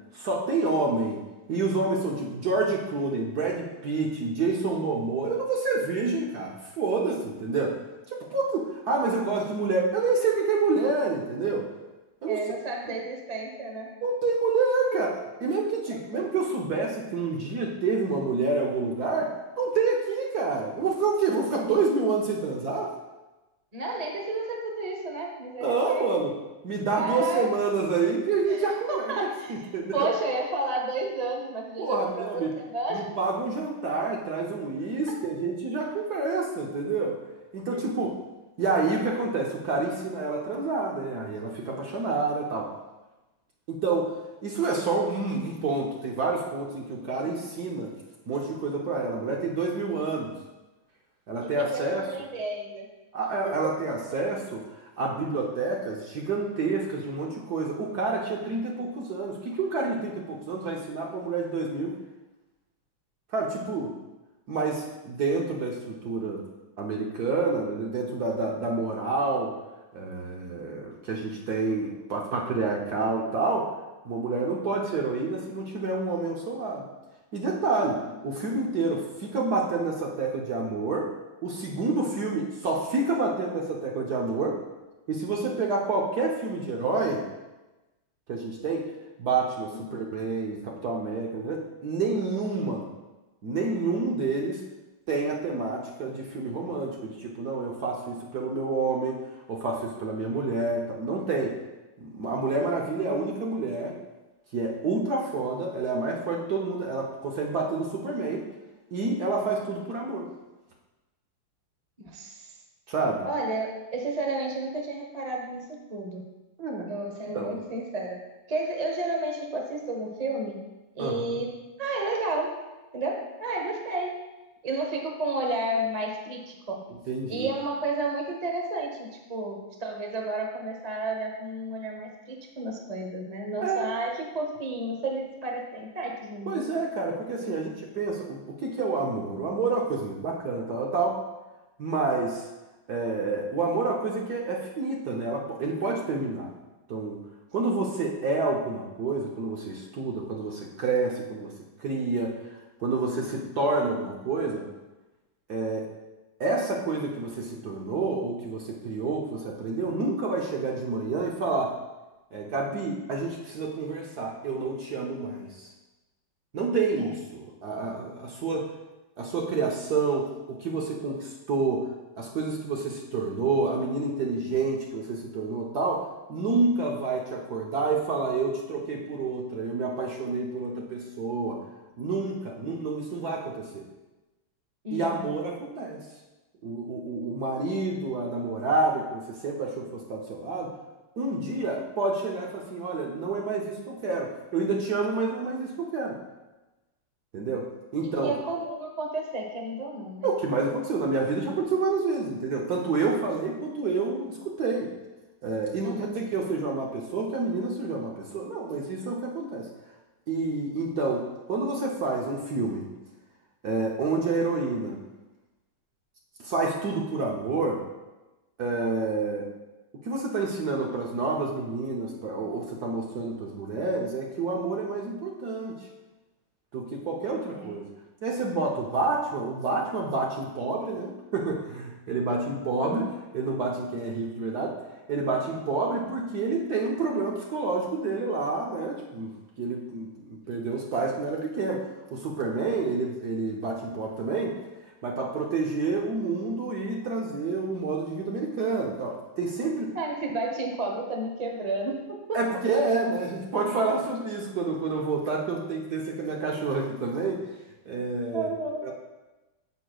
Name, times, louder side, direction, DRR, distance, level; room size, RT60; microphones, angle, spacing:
voice 1, 0.1-1.2 1.5-7.7 8.1-11.6 12.2-12.4 14.0-15.1 15.4-22.9 25.6-26.3 26.6-30.1 31.8-32.5 32.9-37.2 37.5-38.1 38.6-42.7 43.7-44.1 44.4-47.9 48.3-50.3 51.3-52.1 53.1-54.6 55.0-62.0 63.3-63.9 64.5-66.4 66.8-69.5 69.9-73.7 74.0-76.8 77.3-78.0 78.2-81.1 81.4-84.6 85.1-87.2 88.3-88.9 89.2-92.8 93.4-94.6 95.1-99.2 99.5-101.6 102.0-103.9 104.5-108.4 108.9-110.3 112.9-113.3 116.6-116.9 117.3-117.5 121.0-121.4 127.1-127.5 133.6-133.9 136.5-137.7 137.9-141.2 141.8-142.4 142.9-146.5 146.9-147.2 147.5-151.5 151.8-152.3 152.8-154.7 155.5-155.9 156.4-161.7 162.3-165.7 166.5-168.7 169.2-171.9 172.2-176.0 176.3-181.6 182.0-183.8 184.9-186.0 186.6-190.7 191.2-196.2 197.3-197.7 197.9-198.3 200.2-204.9 205.4-209.7 210.3-212.9 213.6-215.0 216.4-217.8 218.6-219.5 220.0-225.8 226.7-227.8 228.2-234.7 235.1-239.3 239.6-241.8 242.1-244.5 245.0-249.9 252.3-257.4 257.9-258.5 258.8-258.9, right 3 dB, 60° right, -1 dB, 1.1 m, -28 dB
voice 2, 12.3-13.9 14.9-15.0 23.7-26.2 26.9-27.5 28.5-29.5 29.9-33.0 35.1-35.2 37.7-37.8 47.0-47.4 51.4-52.8 53.4-53.7 78.0-78.2 89.7-90.0 102.6-103.3 112.0-112.5 113.2-116.2 116.9-118.2 118.5-120.6 120.9-121.5 121.8-122.5 122.9-124.2 124.6-126.8 127.3-136.6 137.4-137.6 147.7-147.8 167.0-167.1 184.8-185.3 198.0-200.3 205.8-206.2 227.5-227.7 249.9-252.4 258.3-258.9, right 2 dB, 35° right, 1 dB, 0.6 m, -32 dB
9.8 x 7.5 x 2.3 m, 1.1 s
omnidirectional pair, 2.4 m